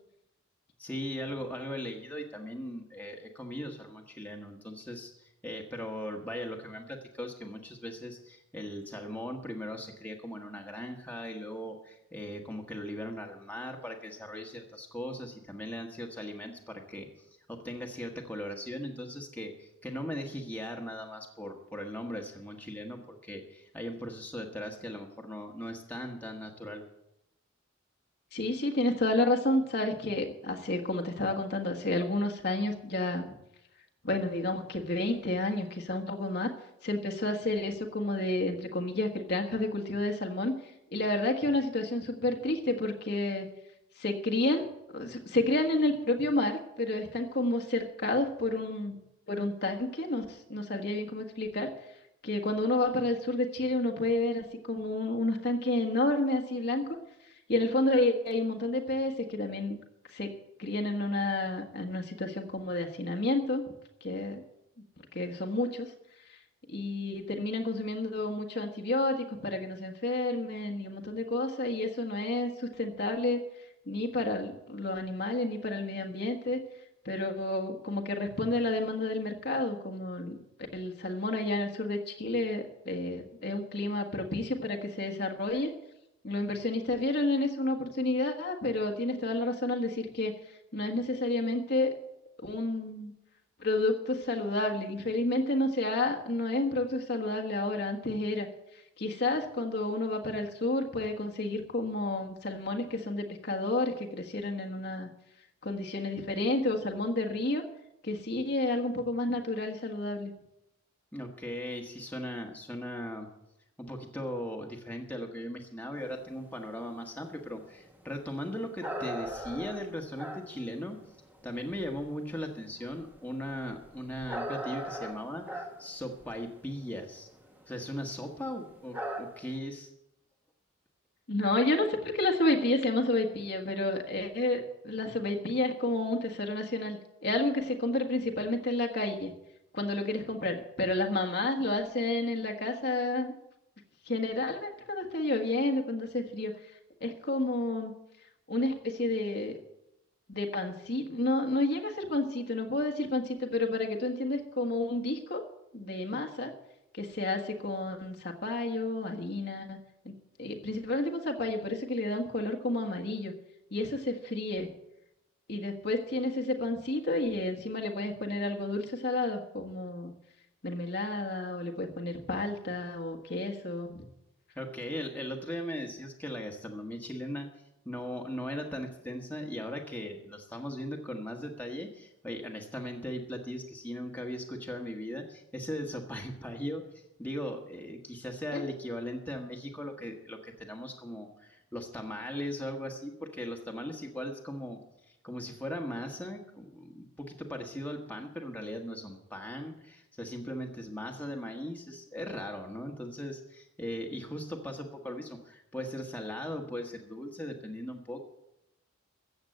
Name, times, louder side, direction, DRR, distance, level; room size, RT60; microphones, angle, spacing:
voice 1, 0.8-26.8 111.1-113.3 113.8-121.0 121.4-127.3 127.7-129.9 174.5-177.5 177.8-194.8 195.2-208.2, equal, 10° left, 1 dB, 1.5 m, -39 dB
voice 2, 28.3-33.3 34.0-36.5 36.8-40.5 40.9-43.5 44.0-44.7 44.9-49.0 49.3-51.7 52.2-56.8 57.5-59.8 60.1-60.3 60.6-63.7 64.0-64.4 65.0-65.9 66.7-73.4 73.9-76.6 77.0-80.4 80.7-85.7 86.2-90.3 90.7-91.9 92.4-93.1 93.6-98.5 99.0-105.1 105.6-107.6 108.0-110.3 131.3-139.3 139.7-143.3 144.1-146.5 147.0-147.9 148.5-149.6 150.3-155.4 155.7-156.5 156.9-159.8 160.0-160.1 160.4-163.3 163.7-164.7 165.5-170.1 170.6-174.0 188.5-188.6, left 2 dB, 50° left, 1 dB, 1.5 m, -30 dB
sound 1, 116.0-122.0 122.5-127.8 128.2-128.3 128.5-128.7 128.9-129.6, right 1 dB, 10° right, 1.3 m, -39 dB
14.5 x 8.0 x 7.8 m, 0.86 s
head